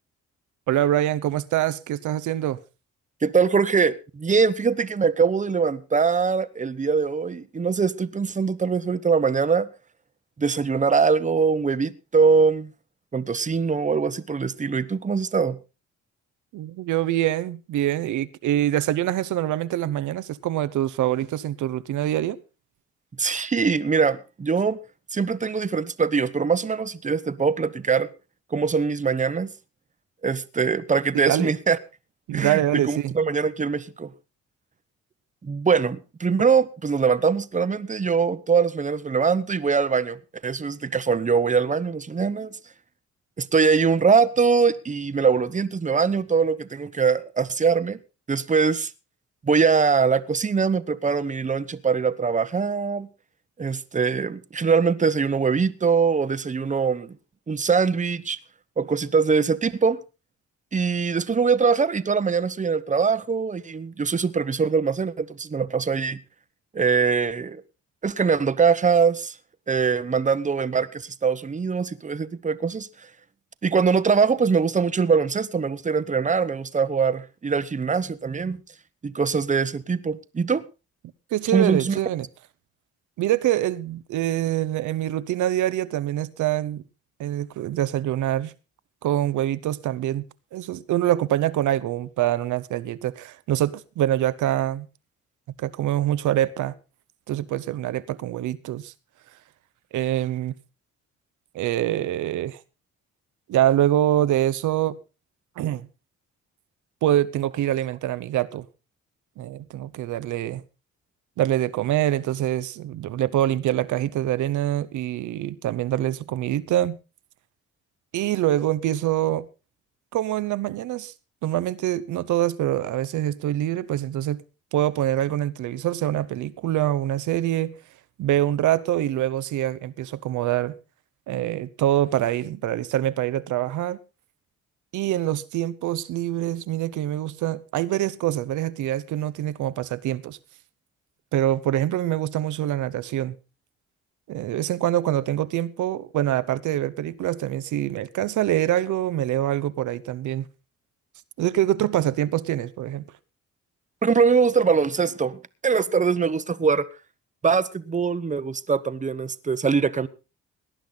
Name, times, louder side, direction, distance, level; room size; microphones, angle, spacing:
voice 1, 0.7-2.6 16.5-22.4 31.1-31.5 32.3-33.1 81.3-82.3 83.2-86.8 87.2-88.5 89.0-90.2 90.5-94.9 95.6-96.7 97.3-98.9 99.9-100.5 101.5-102.6 103.5-105.0 105.6-105.9 107.0-108.7 109.4-110.6 111.4-117.0 118.1-119.5 120.1-121.1 121.4-124.4 124.7-127.7 128.2-130.7 131.3-134.0 134.9-140.4 141.3-143.3 144.3-150.4 151.4-153.0, right 13 dB, 75° right, 0.9 m, -24 dB
voice 2, 3.2-9.7 10.4-12.7 13.1-15.6 23.2-24.8 25.1-28.1 28.5-29.5 30.2-31.8 32.3-34.1 35.4-42.6 43.4-48.0 48.3-48.9 49.4-53.1 53.6-57.1 57.5-58.4 58.8-60.0 60.7-66.2 66.7-67.6 68.0-69.3 69.7-72.9 73.6-78.6 79.0-80.6 81.5-82.0 154.0-156.9 157.4-160.1, right 5 dB, 25° right, 1.0 m, -22 dB
18.0 x 10.5 x 3.9 m
cardioid pair, 90°, 30 cm